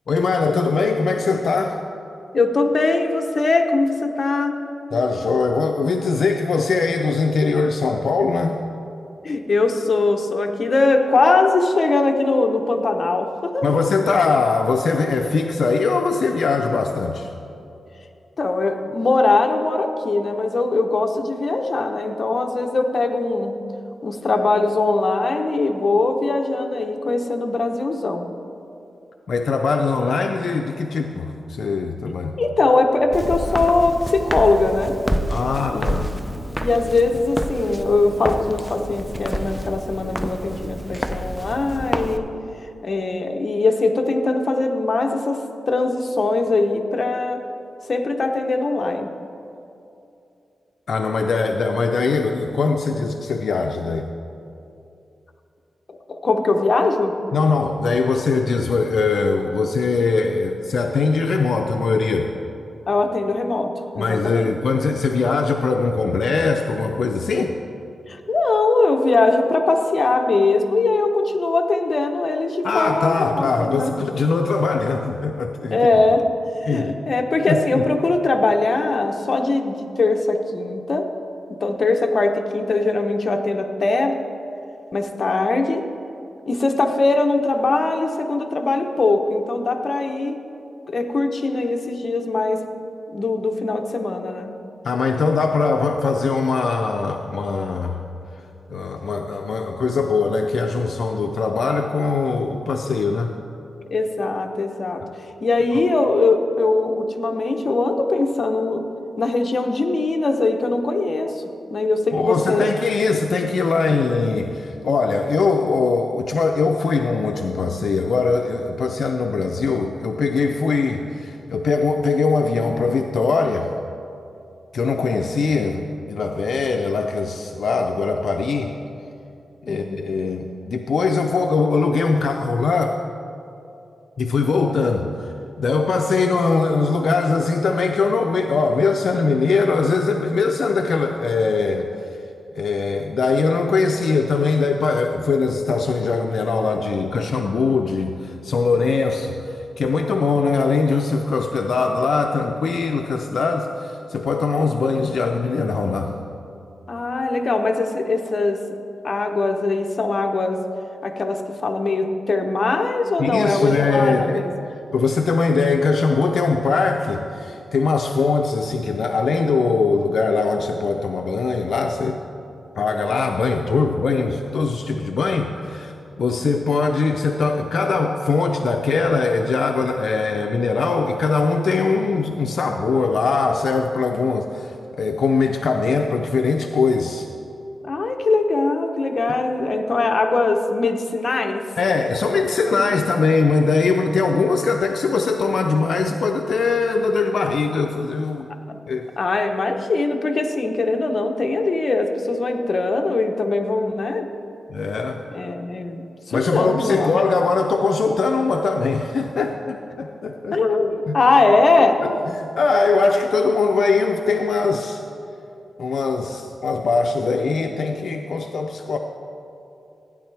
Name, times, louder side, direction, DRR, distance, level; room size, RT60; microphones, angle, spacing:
voice 1, 0.1-1.8 4.9-8.6 13.6-17.3 29.3-32.4 35.3-36.1 50.9-54.1 57.3-62.3 64.0-67.5 72.6-75.8 76.7-76.9 77.5-77.8 94.8-98.0 98.7-103.4 112.1-123.7 124.7-128.7 129.6-133.0 134.2-135.1 135.6-141.9 142.5-156.1 163.2-164.4 164.9-172.2 172.8-187.3 191.8-198.5 198.9-199.1 204.7-205.2 206.3-210.6 211.1-211.2 212.0-215.0 215.8-219.0, left 4 dB, 75° left, 3 dB, 0.5 m, -21 dB
voice 2, 2.3-4.6 9.2-13.7 18.4-23.6 24.0-28.3 32.4-35.0 35.7-35.9 36.6-42.3 42.8-47.5 47.9-49.1 55.9-57.2 62.9-64.6 68.1-73.9 75.7-76.3 76.6-81.2 81.5-84.2 84.9-85.9 86.5-90.4 90.9-92.7 93.1-94.5 103.9-105.1 105.4-108.9 109.2-111.4 111.7-112.7 129.7-130.0 156.9-158.8 159.0-160.7 161.0-164.5 187.8-191.7 192.7-192.9 198.5-198.8 199.2-204.3 205.3-207.2 210.5-212.1, left 3 dB, 50° left, 4 dB, 0.8 m, -21 dB
Walk footsteps, 33.1-42.2, equal, 5° right, 0.5 m, -28 dB
15.5 x 9.8 x 3.4 m, 2.7 s
wide cardioid pair, 110°, 0 cm